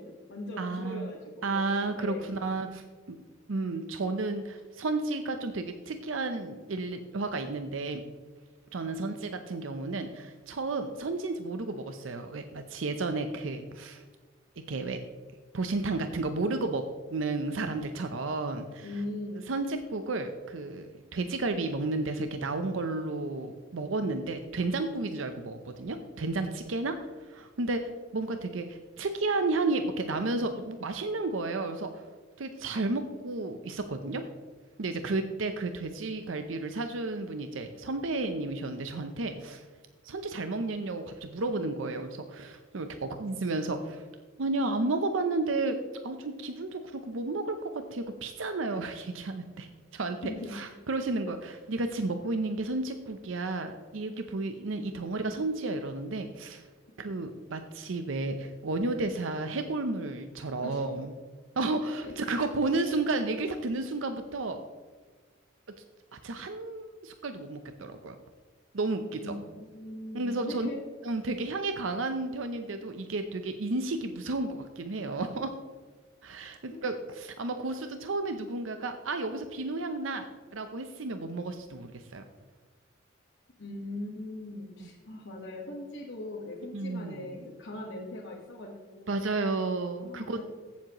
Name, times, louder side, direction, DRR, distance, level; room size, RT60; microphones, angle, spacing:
voice 1, 0.0-2.4 18.8-19.5 50.2-50.5 60.6-60.8 62.0-62.8 69.2-70.8 76.7-76.8 83.6-89.3 90.0-90.4, left 1 dB, 75° left, -3 dB, 1.4 m, -40 dB
voice 2, 0.6-1.1 1.4-3.2 3.5-8.0 8.7-14.0 14.7-15.0 15.5-16.8 17.1-18.9 19.5-32.1 32.4-34.2 34.8-39.7 40.0-44.0 44.4-45.8 46.0-47.6 47.9-56.7 57.0-61.1 61.6-64.6 66.1-68.2 68.7-69.4 70.1-70.7 71.0-75.5 76.2-80.3 80.5-82.2 84.8-84.9 86.7-87.4 89.1-90.4, right 2 dB, 90° right, 7 dB, 0.7 m, -32 dB
15.0 x 7.3 x 3.0 m, 1.5 s
head